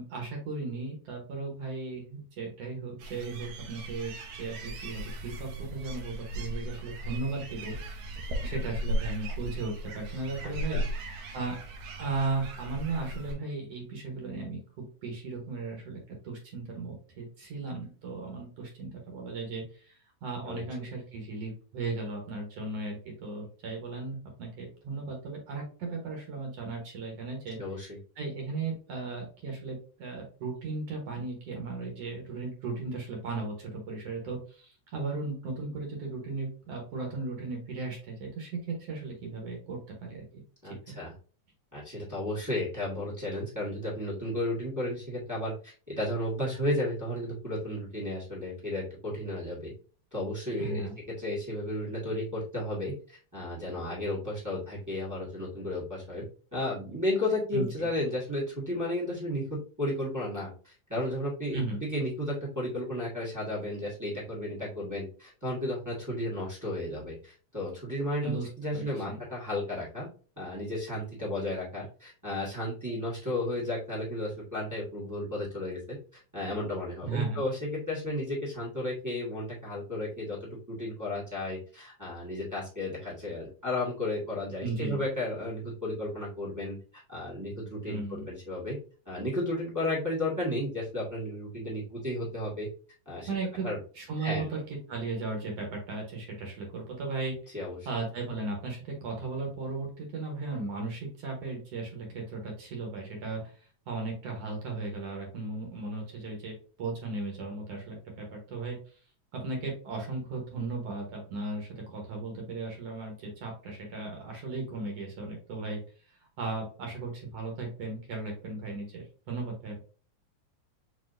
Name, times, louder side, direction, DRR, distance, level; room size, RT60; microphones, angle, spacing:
voice 1, 0.0-4.1 4.4-7.7 8.4-11.6 12.0-27.6 28.2-41.0 50.6-51.0 57.5-57.9 61.5-61.8 68.2-68.5 68.7-69.2 77.0-77.4 84.6-85.0 87.9-88.3 93.3-93.7 94.0-94.6 94.9-97.3 97.9-103.4 103.9-108.8 109.3-115.8 116.4-119.8, right 3 dB, 65° right, 1 dB, 2.1 m, -36 dB
sound 1, 3.0-13.3, right 1 dB, 80° right, 2.3 m, -36 dB
voice 2, 10.4-10.9 20.4-20.6 27.6-28.0 40.6-41.1 41.7-49.7 50.1-50.9 51.2-56.2 56.5-70.1 70.4-88.8 89.0-92.7 93.0-93.3 93.6-93.8 94.2-94.5 97.5-97.8, left 1 dB, 15° right, -7 dB, 0.7 m, -33 dB
6.3 x 2.8 x 2.5 m, 0.39 s
omnidirectional pair, 3.3 m